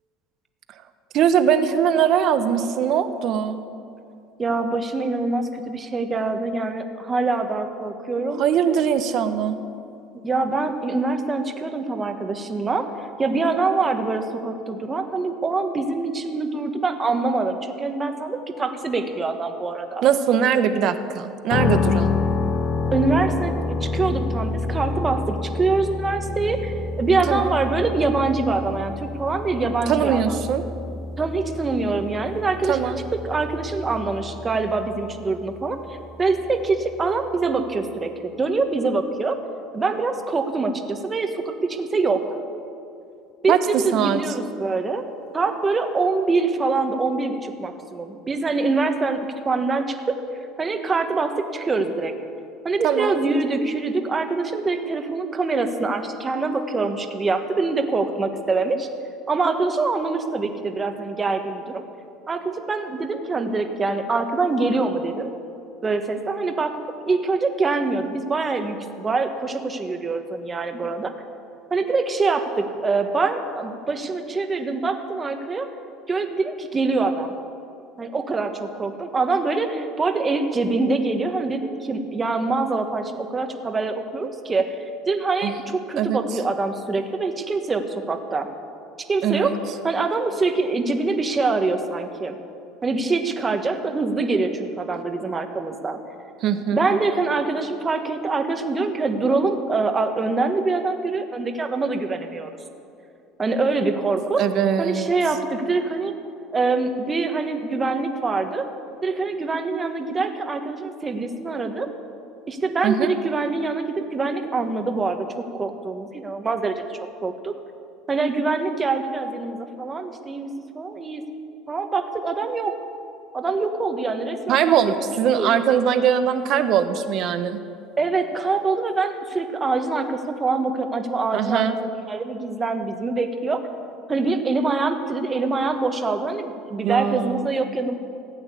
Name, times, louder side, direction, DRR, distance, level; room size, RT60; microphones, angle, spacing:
voice 1, 1.1-3.6 8.4-9.6 20.0-22.1 27.3-27.5 29.9-30.6 32.7-33.0 43.5-44.2 52.8-53.2 85.4-85.5 86.0-86.2 89.2-89.5 96.4-96.8 104.4-105.1 112.8-113.1 124.5-127.6 131.3-131.8 136.8-137.5, right 8 dB, 50° right, 9 dB, 1.1 m, -21 dB
voice 2, 4.4-8.4 10.2-20.0 22.9-30.4 31.2-32.9 33.2-39.4 39.7-41.4 41.7-42.4 43.4-45.0 45.3-50.2 50.6-52.1 52.6-58.9 59.3-61.8 62.3-65.3 65.8-66.8 67.0-71.1 71.7-75.7 76.1-77.3 78.0-88.5 89.1-89.5 89.8-92.3 92.8-96.0 96.7-102.5 103.4-104.4 104.8-106.1 106.5-108.6 109.0-111.9 112.5-117.5 118.1-120.5 120.7-121.3 121.7-122.7 123.3-124.8 125.3-125.5 128.0-131.6 132.1-133.6 134.1-138.0, right 3 dB, 20° right, 6 dB, 1.3 m, -24 dB
sound 1, 21.5-37.4, left 4 dB, 40° left, 0.9 m, -28 dB
16.0 x 8.8 x 8.4 m, 2.6 s
cardioid pair, 130°, 0 cm